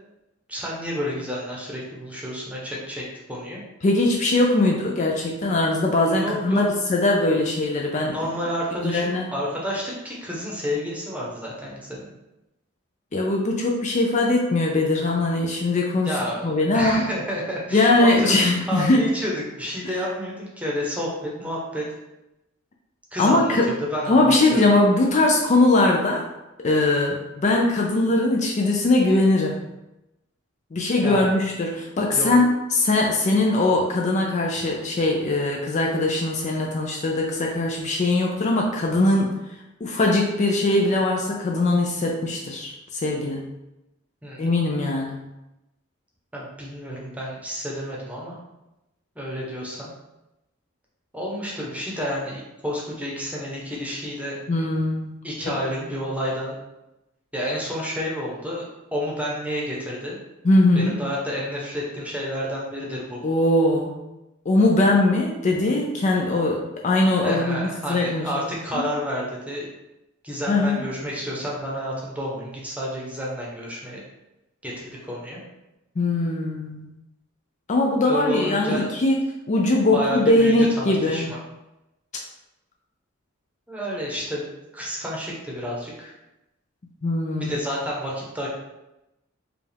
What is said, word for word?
Sen niye böyle Gizem'le sürekli buluşuyorsun? Ne çek çekti konuyu? Peki hiçbir şey yok muydu gerçekten? Aranızda bazen Yok kadınlar yok. hisseder böyle şeyleri. Ben Normal arkadaşım, birilerine arkadaşlık ki kızın sevgilisi vardı zaten Gizem'in. ya bu, bu çok bir şey ifade etmiyor Bedirhan. Hani şimdi Ya konuşturma beni ama yani oturduk kahve içiyorduk. Bir şey de yapmıyorduk ki öyle sohbet, muhabbet. Kız ama kı- anlatıyordu, ben ama bir şey diyeceğim anlatıyordum. ama bu tarz konularda e, ben kadınların içgüdüsüne güvenirim. Bir şey Ya görmüştür. Bak yok. sen, sen senin o kadına karşı şey e, kız arkadaşının seninle tanıştırdığı kıza karşı bir şeyin yoktur ama kadının ufacık bir şeyi bile varsa kadın onu hissetmiştir sevgilin. Hı hı. Eminim yani. Ben bilmiyorum, ben hissedemedim ama öyle diyorsan. Olmuştur bir şey de, yani koskoca iki senelik ilişkiyle Hmm. iki aylık bir olayla. Ya en son şöyle oldu. O mu ben niye getirdi? Hı hı. Benim de hayatta en nefret ettiğim şeylerden biridir bu. O o mu ben mi dedi. Kendi o aynı o adamın Ehe, üstüne hani konuştu. artık karar ver dedi. Hı Gizem'le hı. görüşmek istiyorsan ben hayatında olmayayım. Git sadece Gizem'le görüşmeye getirdi konuyu. Hmm. Ama bu da var Öyle ya yani olunca iki ucu boklu bayağı bir büyüdü değnek gibi. tartışma. Öyle işte, kıskançlıktı birazcık. Bir de Hmm. zaten vakit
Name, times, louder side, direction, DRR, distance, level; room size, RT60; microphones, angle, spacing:
voice 1, 0.5-3.6 6.1-6.6 8.1-12.1 16.0-16.4 16.7-21.8 23.1-24.2 24.5-24.8 31.0-31.3 32.1-32.3 44.2-44.4 46.3-48.4 49.2-49.9 51.1-54.4 55.2-56.6 57.3-60.2 60.7-63.2 67.2-69.7 70.2-74.0 74.6-75.4 78.0-78.9 79.9-81.4 83.7-84.5 84.7-86.1 87.4-88.5, equal, 5° right, -4 dB, 0.8 m, -30 dB
voice 2, 3.8-8.1 8.8-9.3 13.1-16.2 16.4-17.1 17.7-19.1 19.8-20.0 23.2-23.7 24.1-26.3 26.6-29.6 30.7-39.4 39.8-43.5 44.4-45.3 54.5-55.2 55.5-55.6 55.8-55.9 60.4-61.0 63.2-63.9 64.5-67.6 67.9-68.4 68.7-68.9 70.5-70.8 76.0-76.9 77.7-81.3 87.0-87.5, left 2 dB, 35° left, 0 dB, 0.4 m, -21 dB
4.9 x 2.4 x 3.4 m, 0.94 s
head